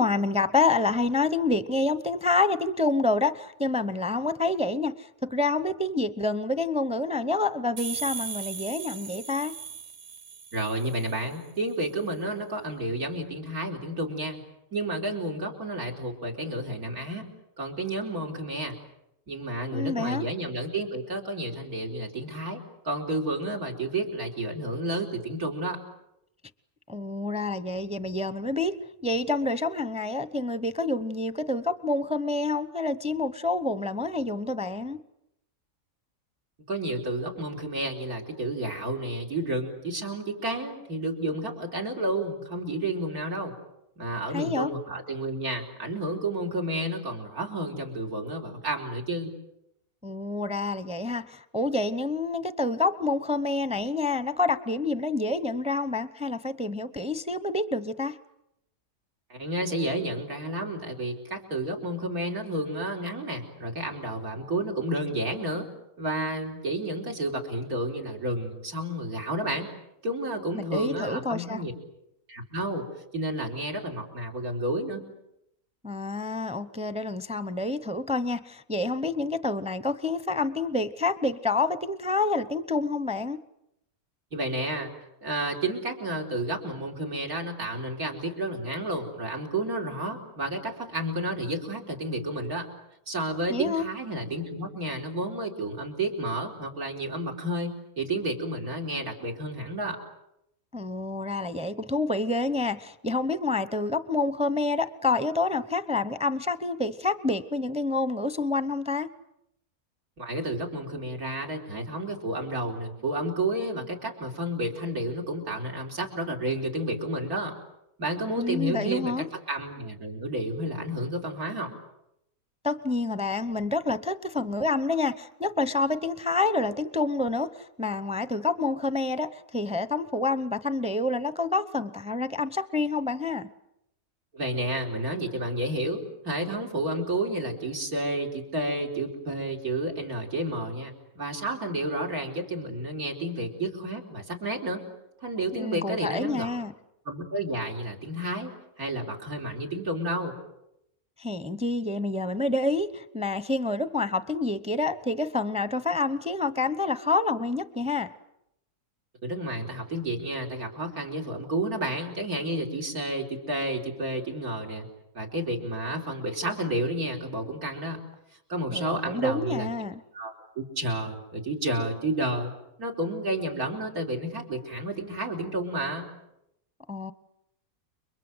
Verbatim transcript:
Ngoài mình gặp á, là hay nói tiếng Việt nghe giống tiếng Thái hay tiếng Trung đồ đó, nhưng mà mình lại không có thấy vậy nha. Thực ra không biết tiếng Việt gần với cái ngôn ngữ nào nhất á, và vì sao mọi người lại dễ nhầm vậy ta? Rồi, như vậy nè bạn, tiếng Việt của mình á, nó có âm điệu giống như tiếng Thái và tiếng Trung nha. Nhưng mà cái nguồn gốc á, nó lại thuộc về cái ngữ hệ Nam Á, còn cái nhóm Môn Khmer. Nhưng mà người Ừm, nước vậy ngoài hả? dễ nhầm lẫn tiếng Việt á, có nhiều thanh điệu như là tiếng Thái, còn từ vựng á, và chữ viết lại chịu ảnh hưởng lớn từ tiếng Trung đó. Ồ, ra là vậy, vậy mà giờ mình mới biết. Vậy trong đời sống hàng ngày á, thì người Việt có dùng nhiều cái từ gốc môn Khmer không? Hay là chỉ một số vùng là mới hay dùng thôi bạn? Có nhiều từ gốc Môn Khmer như là cái chữ gạo nè, chữ rừng, chữ sông, chữ cá thì được dùng khắp ở cả nước luôn, không chỉ riêng vùng nào đâu. Mà ở Hay miền vậy? Trung hoặc là ở Tây Nguyên nha, ảnh hưởng của Môn Khmer nó còn rõ hơn trong từ vựng á, và phát âm nữa chứ. Ồ, ra là vậy ha. Ủa vậy những những cái từ gốc môn Khmer này nha, nó có đặc điểm gì mà nó dễ nhận ra không bạn? Hay là phải tìm hiểu kỹ xíu mới biết được vậy ta? Bạn á, sẽ dễ nhận ra lắm, tại vì các từ gốc môn Khmer nó thường á, ngắn nè, rồi cái âm đầu và âm cuối nó cũng đơn giản nữa. Và chỉ những cái sự vật hiện tượng như là rừng, sông và gạo đó bạn, chúng á, cũng Mình để thường ý á, thử là coi không có sao. nhiều tạp đâu, cho nên là nghe rất là mộc mạc và gần gũi nữa. À, ok, để lần sau mình để ý thử coi nha. Vậy không biết những cái từ này có khiến phát âm tiếng Việt khác biệt rõ với tiếng Thái hay là tiếng Trung không bạn? Như vậy nè, à, chính các ờ, từ gốc mà môn Khmer đó nó tạo nên cái âm tiết rất là ngắn luôn, rồi âm cuối nó rõ và cái cách phát âm của nó thì dứt khoát là tiếng Việt của mình đó. So với Vậy tiếng hả? Thái hay là tiếng Trung Quốc nha, nó vốn có chuộng âm tiết mở hoặc là nhiều âm bật hơi thì tiếng Việt của mình nó nghe đặc biệt hơn hẳn đó. Ồ, ra là vậy, cũng thú vị ghê nha. Vậy không biết ngoài từ gốc môn Khmer đó, còn yếu tố nào khác làm cái âm sắc tiếng Việt khác biệt với những cái ngôn ngữ xung quanh không ta? Ngoài cái từ gốc môn Khmer ra đấy, hệ thống cái phụ âm đầu nè, phụ âm cuối á và cái cách mà phân biệt thanh điệu nó cũng tạo nên âm sắc rất là riêng cho tiếng Việt của mình đó. Bạn có muốn tìm Ừm, hiểu vậy luôn thêm về hả? cách phát âm nè, rồi ngữ điệu hay là ảnh hưởng của văn hóa không? Tất nhiên rồi bạn, mình rất là thích cái phần ngữ âm đó nha, nhất là so với tiếng Thái rồi là tiếng Trung rồi nữa. Mà ngoại từ gốc môn Khmer đó, thì hệ thống phụ âm và thanh điệu là nó có góp phần tạo ra cái âm sắc riêng không bạn ha? Vậy nè, mình nói gì cho bạn dễ hiểu. Hệ thống phụ âm cuối như là chữ C, chữ T, chữ P, chữ N, chữ M nha. Và sáu thanh điệu rõ ràng giúp cho mình nó nghe tiếng Việt dứt khoát và sắc nét nữa. Thanh điệu tiếng Ừm, Việt cụ cái thì nó thể ngắn gọn, nha. không có kéo dài như là tiếng Thái hay là bật hơi mạnh như tiếng Trung đâu. Hèn chi vậy mà giờ mình mới để ý. Mà khi người nước ngoài học tiếng Việt vậy đó, thì cái phần nào trong phát âm khiến họ cảm thấy là khó lòng quen nhất vậy ha? Người nước ngoài ta học tiếng Việt nha, ta gặp khó khăn với phụ âm cuối đó bạn. Chẳng hạn như là chữ C, chữ T, chữ P, chữ Ng nè. Và cái việc mà phân biệt sáu thanh điệu đó nha, coi bộ cũng căng đó. Có một số Ồ, cũng âm đúng đầu như là chữ nha. chữ chờ, rồi chữ chờ, chữ đờ, nó cũng gây nhầm lẫn nữa tại vì nó khác biệt hẳn với tiếng Thái và tiếng Trung mà. Ồ.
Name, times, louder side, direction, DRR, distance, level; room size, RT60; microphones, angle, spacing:
voice 1, 0.0-4.9 5.2-9.5 19.7-20.3 26.9-28.8 29.0-35.0 44.3-44.7 50.0-58.2 70.5-71.6 75.8-83.4 93.5-93.9 100.7-109.1 118.4-119.3 122.6-127.5 127.8-133.5 145.5-146.7 151.2-158.1 168.7-170.0 176.9-177.1, left 3 dB, 5° right, 13 dB, 0.7 m, -28 dB
sound 1, 7.8-11.3, right 6 dB, 65° right, 1.7 m, -38 dB
voice 2, 10.5-14.4 14.7-17.3 17.6-18.8 19.3-25.8 36.7-43.5 44.0-49.3 59.3-65.7 66.0-69.7 70.0-71.7 72.3-72.8 73.1-75.1 84.3-84.9 85.2-92.7 93.1-100.0 110.2-117.5 118.0-121.7 134.3-144.8 145.2-146.6 147.1-148.5 148.8-150.3 159.2-164.9 165.1-168.0 168.5-169.7 170.1-172.5 172.8-176.1, right 1 dB, 90° right, 1 dB, 4.8 m, -31 dB
30.0 x 23.5 x 8.0 m, 0.81 s
omnidirectional pair, 1.5 m